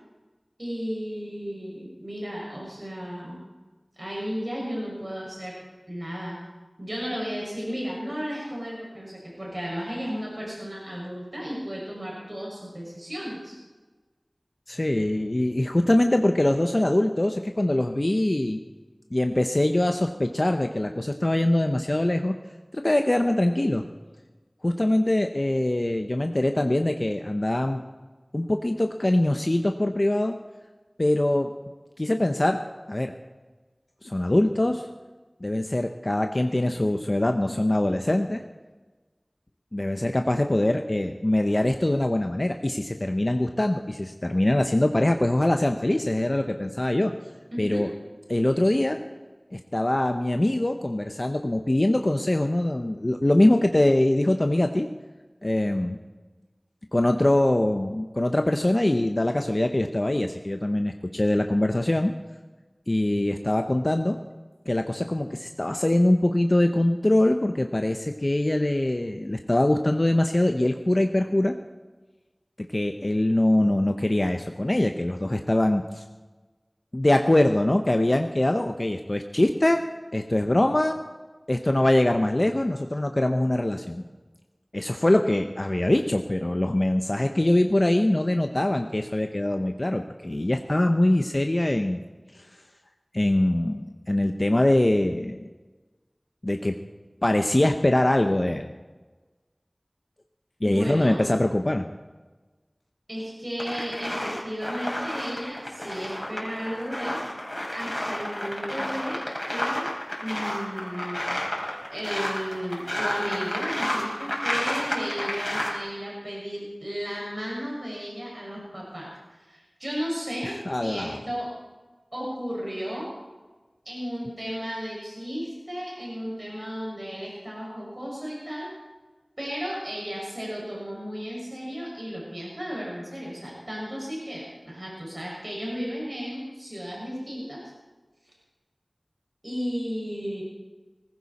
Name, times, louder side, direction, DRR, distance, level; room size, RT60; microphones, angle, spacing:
voice 1, 0.6-3.4 4.0-5.6 5.9-6.4 6.8-13.5 47.5-47.9 100.6-101.2 103.1-107.2 107.7-109.2 109.5-109.9 110.2-111.2 111.9-121.5 122.1-123.1 123.8-128.7 129.4-137.6 139.4-140.4, equal, 50° right, -4 dB, 5.9 m, -34 dB
voice 2, 14.7-18.6 19.1-22.3 22.7-23.8 24.6-27.8 28.3-30.4 31.0-31.5 32.0-32.6 32.9-33.1 34.0-34.9 35.4-38.4 39.7-47.1 47.6-47.9 48.3-49.0 49.5-54.9 55.4-56.0 56.9-62.1 62.9-64.2 64.7-71.5 72.7-76.0 76.9-79.8 80.1-81.0 81.5-84.0 84.7-92.0 93.1-95.4 96.4-96.7 97.2-98.7 100.6-101.9 120.4-121.2, left 1 dB, 50° left, 5 dB, 0.8 m, -23 dB
sound 1, 103.6-115.8, left 1 dB, 30° left, 3.6 m, -31 dB
19.0 x 15.5 x 4.2 m, 1.3 s
wide cardioid pair, 40°, 0 cm